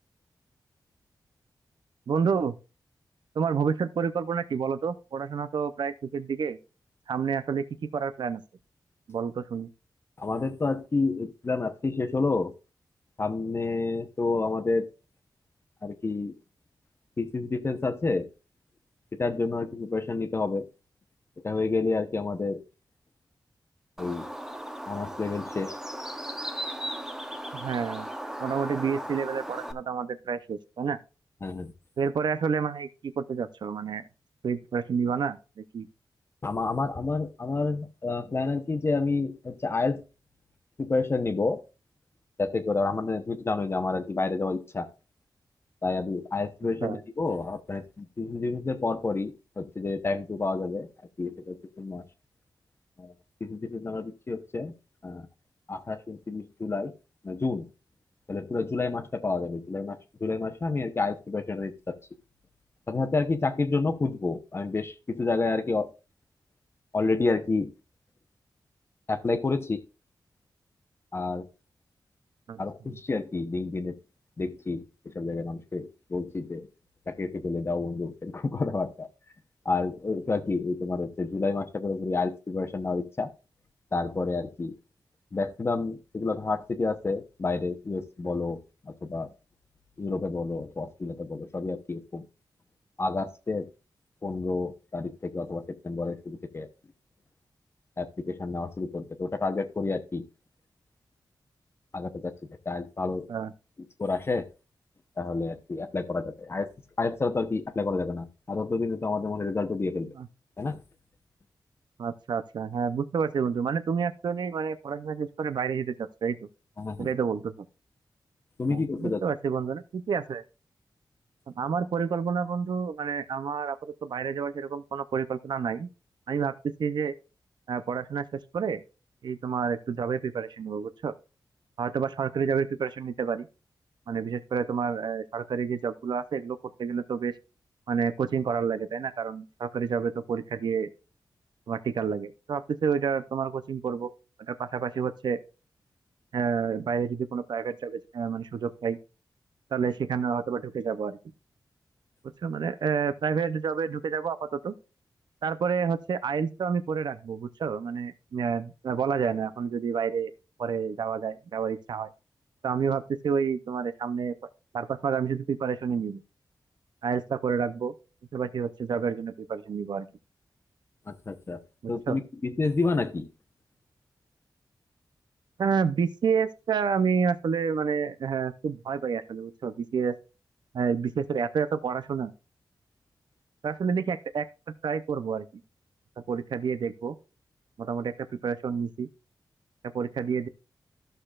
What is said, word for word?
বন্ধু, তোমার ভবিষ্যৎ পরিকল্পনা কি বলো তো? পড়াশোনা তো প্রায় শেষের দিকে। সামনে আসলে কি কি করার প্ল্যান আছে, বলো তো শুনি। আমাদের তো আজকে এক্সাম আজকে শেষ হলো। সামনে তো আমাদের আর কি থিসিস ডিফেন্স আছে, সেটার জন্য আর কি প্রিপারেশন নিতে হবে। এটা হয়ে গেলে আর কি আমাদের ওই অনার্স লেভেল শেষ। হ্যাঁ, মোটামুটি বিএসসি লেভেলের পড়াশোনা তো আমাদের প্রায় শেষ, তাই না? হ্যাঁ, হ্যাঁ। তো এরপরে আসলে মানে কি করতে চাচ্ছো, মানে প্রিপারেশন নিবা না দেখি? আমার আমার আমার আমার প্ল্যান আর কি যে আমি হচ্ছে আইএলটিএস প্রিপারেশন নিব, যাতে করে আমার, তুমি তো জানোই যে আমার আর কি বাইরে যাওয়ার ইচ্ছা। তাই আমি আইএলটিএস আচ্ছা। প্রিপারেশন দিব। আপনার থিসিস ডিফেন্সের পর পরই হচ্ছে যে টাইম টু পাওয়া যাবে আর কি, সেটা হচ্ছে তিন মাস। থিসিস ডিফেন্স আমরা দিচ্ছি হচ্ছে আহ আঠাশ উনত্রিশ জুলাই, না জুন। তাহলে পুরো জুলাই মাসটা পাওয়া যাবে। জুলাই মাস জুলাই মাসে আমি আর কি আইএলটিএস প্রিপারেশন নিতে চাচ্ছি। সাথে সাথে আর কি চাকরির জন্য খুঁজবো। আমি বেশ কিছু জায়গায় আর কি অলরেডি আর কি অ্যাপ্লাই করেছি। আর আরো খুঁজছি আর কি, লিঙ্কডইনে দেখছি এসব জায়গায় মানুষকে বলছি যে চাকরি পেলে দাও বন্ধু, এরকম কথাবার্তা। আর ওই তো আর কি ওই তোমার হচ্ছে জুলাই মাসটা পুরোপুরি আইএলটিএস প্রিপারেশন নেওয়ার ইচ্ছা। তারপরে আর কি ম্যাক্সিমাম যেগুলো ভার্সিটি আছে বাইরে, ইউএস বলো অথবা ইউরোপে বলো অথবা অস্ট্রেলিয়াতে বলো, সবই আর কি এরকম আগস্টের পনেরো তারিখ থেকে অথবা সেপ্টেম্বরের শুরু থেকে আর কি অ্যাপ্লিকেশন নেওয়া শুরু করতে। তো ওটা টার্গেট করি আর কি আগাতে চাচ্ছি যে একটা ভালো আহ, স্কোর আসে, তাহলে আর কি অ্যাপ্লাই করা যাবে। আইএলটিএস আইএলটিএস ছাড়া তো আর কি অ্যাপ্লাই করা যাবে না, আর ততদিনে তো আমাদের মনে রেজাল্টও দিয়ে ফেলবে, তাই না? আচ্ছা আচ্ছা, হ্যাঁ বুঝতে পারছি বন্ধু, মানে তুমি অ্যাকচুয়ালি মানে পড়াশোনা শেষ করে বাইরে যেতে চাচ্ছ, তাই তো? হ্যাঁ, হ্যাঁ, হ্যাঁ। সেটাই তো বলতেছো। তুমি হ্যাঁ, কি করতে বুঝতে যাচ্ছ? পারছি বন্ধু, না ঠিকই আছে। আমার পরিকল্পনা বন্ধু, মানে আমার আপাতত বাইরে যাওয়ার সেরকম কোনো পরিকল্পনা নাই। আমি ভাবতেছি যে আহ, পড়াশোনা শেষ করে এই তোমার একটু জবের প্রিপারেশন নেবো, বুঝছো? হয়তো বা সরকারি জবের প্রিপারেশন নিতে পারি। মানে বিশেষ করে তোমার আহ, সরকারি যে জব গুলো আছে এগুলো করতে গেলে তো বেশ মানে কোচিং করার লাগে, তাই না? কারণ সরকারি জবে তো পরীক্ষা দিয়ে তোমার টিকার লাগে। তো ভাবতেছি ওইটা তোমার কোচিং করব। ওটার পাশাপাশি হচ্ছে আহ বাইরে যদি কোনো প্রাইভেট জবে মানে সুযোগ পাই, তাহলে সেখানে হয়তো বা ঢুকে যাবো আর কি, বুঝছো? মানে প্রাইভেট জবে ঢুকে যাব আপাতত। তারপরে হচ্ছে আইএলটিএস তো আমি করে রাখবো, বুঝছো? মানে আহ, বলা যায় না এখন, যদি বাইরে পরে যাওয়া যায়, যাওয়ার ইচ্ছা হয়। তো আমি ভাবতেছি ওই তোমার সামনে চার পাঁচ মাস আমি শুধু প্রিপারেশনই নিব, আইএলটিএস টা করে রাখবো, পাশাপাশি হচ্ছে জবের জন্য প্রিপারেশন নিবো আর কি, আচ্ছা, আচ্ছা। তো বুঝছো? তুমি বিসিএস দিবা নাকি? হ্যাঁ, বিসিএস টা আমি আসলে মানে হ্যাঁ, খুব ভয় পাই আসলে, বুঝছো? বিসিএস, বিসিএস এর এত এত পড়াশোনা। তো আসলে দেখি একটা একটা ট্রাই করবো আর কি, একটা পরীক্ষা দিয়ে দেখবো। মোটামুটি একটা প্রিপারেশন নিছি, একটা পরীক্ষা দিয়ে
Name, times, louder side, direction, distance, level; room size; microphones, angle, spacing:
voice 1, 2.1-2.6 3.4-6.6 7.1-7.7 7.9-8.4 9.1-9.7 27.5-28.1 28.4-31.0 32.0-34.0 34.4-35.9 46.8-47.0 72.5-72.6 103.3-103.5 110.2-110.3 112.0-116.4 117.0-117.6 118.7-120.4 121.5-125.9 126.3-127.1 127.7-128.8 129.2-131.1 131.8-133.5 134.1-137.3 137.9-140.9 141.7-144.1 144.5-145.4 146.3-149.0 149.7-151.2 152.4-154.7 155.4-160.3 160.6-162.1 162.6-164.3 164.7-166.2 167.0-167.9 168.3-170.1 171.8-172.2 175.6-180.1 180.7-182.3 183.6-184.4 184.8-185.5 186.3-187.1 187.8-189.1 189.9-190.5, right 6 dB, 65° right, 0.6 m, -29 dB
voice 2, 10.2-12.5 13.2-14.9 15.8-16.3 17.2-18.3 19.2-20.7 21.4-22.6 24.0-24.3 24.9-25.8 31.4-31.7 36.4-40.0 40.8-41.6 42.4-44.9 45.8-50.9 51.2-52.0 53.0-53.1 53.4-54.7 55.0-55.3 55.7-56.9 57.2-57.7 58.3-62.0 62.9-65.9 66.9-67.7 69.1-69.8 71.1-71.5 72.6-74.0 74.4-76.7 77.1-79.1 79.6-83.3 83.9-84.8 85.3-89.3 90.0-92.2 93.0-93.7 94.2-96.7 98.0-100.2 101.9-102.3 102.6-103.3 104.0-104.5 105.2-106.7 107.0-110.1 110.6-110.8 116.8-117.1 118.6-119.2 171.1-171.6 171.9-173.3, left 3 dB, 30° left, 0.8 m, -29 dB
Bird, 24.0-29.7, right 1 dB, 5° right, 0.8 m, -37 dB
14.0 x 6.7 x 2.4 m
wide cardioid pair, 145°, 8 cm